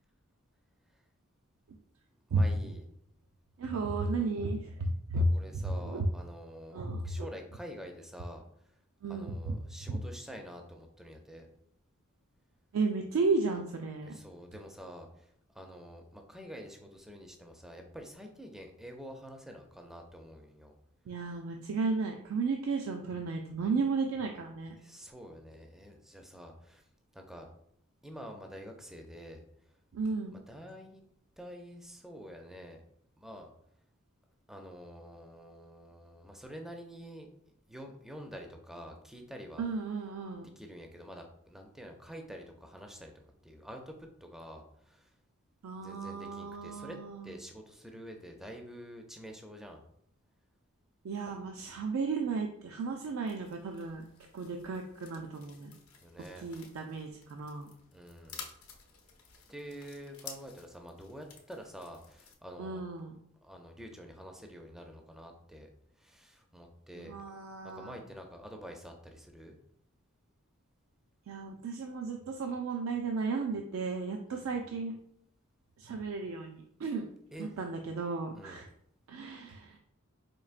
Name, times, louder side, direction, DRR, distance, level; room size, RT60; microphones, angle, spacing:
voice 1, 2.3-2.8 5.1-8.8 9.1-11.5 14.0-20.7 24.8-27.5 28.0-29.8 30.3-31.0 31.4-32.8 33.2-33.5 34.5-37.3 37.7-39.7 40.6-43.1 43.4-45.1 45.8-47.0 47.2-49.8 51.3-51.4 56.0-56.5 57.9-58.5 59.5-62.8 63.4-67.4 67.6-69.6 74.3-74.5 77.3-77.5 78.4-78.6, equal, ahead, 3 dB, 0.4 m, -48 dB
voice 2, 3.6-6.1 6.7-7.3 9.0-9.6 9.9-10.0 12.7-14.2 21.1-24.8 29.9-30.4 39.6-40.5 45.6-47.3 51.0-54.1 54.3-55.7 56.4-57.7 62.6-63.2 67.0-68.0 71.3-75.0 75.8-77.1 77.4-78.7 79.1-79.8, right 3 dB, 70° right, 3 dB, 0.4 m, -34 dB
sound 1, 53.2-62.3, left 6 dB, 90° left, 0.7 m, -52 dB
4.5 x 2.8 x 2.4 m, 0.72 s
head